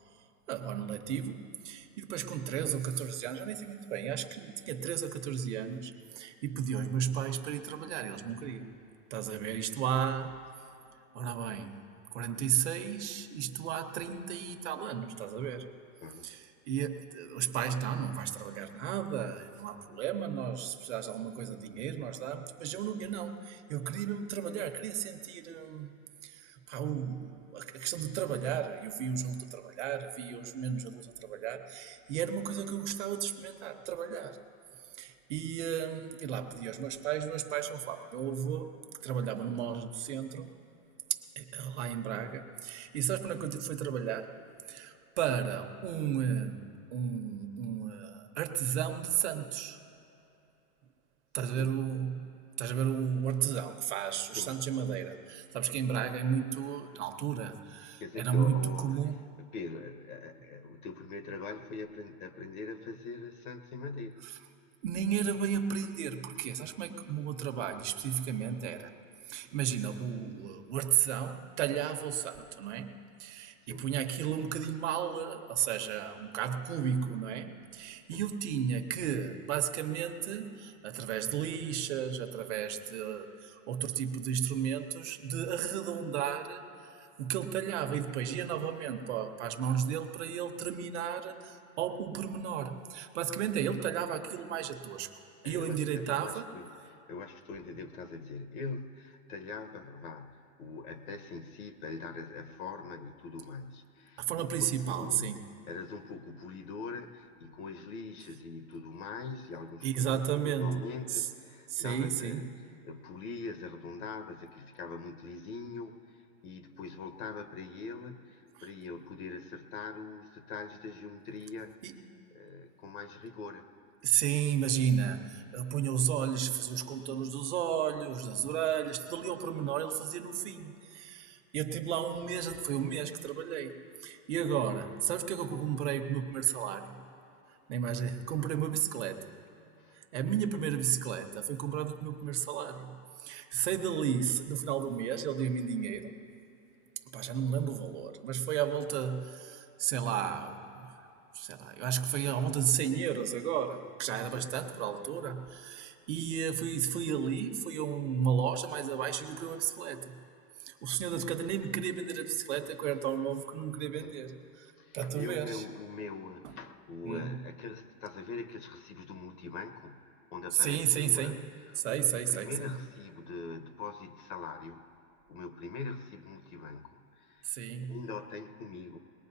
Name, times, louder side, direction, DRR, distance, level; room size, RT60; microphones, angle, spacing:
voice 1, 0.5-8.7 9.1-10.4 11.1-11.8 12.1-15.7 16.2-25.9 26.2-34.4 35.0-38.7 39.0-40.5 41.1-44.3 44.7-46.6 46.9-49.8 51.3-52.3 52.6-59.2 64.2-64.3 64.8-68.9 69.3-72.9 73.2-95.1 95.4-96.5 104.2-105.4 109.8-110.8 111.1-111.3 111.7-112.5 118.6-118.7 121.8-122.0 124.0-133.7 134.0-137.0 137.7-139.3 139.9-146.2 147.1-151.1 151.3-160.1 160.6-164.7 164.9-165.6 166.4-166.5 167.0-167.4 170.5-171.5 171.8-172.7 177.4-178.0, right 9 dB, 55° right, 6 dB, 1.0 m, -33 dB
voice 2, 16.0-16.4 51.6-51.8 54.3-54.6 58.0-59.0 59.4-64.2 73.7-73.9 78.1-78.2 95.4-104.5 104.9-112.5 112.8-122.0 122.3-123.7 139.8-140.0 140.6-140.7 154.3-154.5 163.9-164.1 164.8-170.0 170.3-174.8 175.3-179.0, left 4 dB, 85° left, 8 dB, 1.3 m, -43 dB
21.5 x 18.5 x 2.7 m, 2.8 s
supercardioid pair, 175°, 43 cm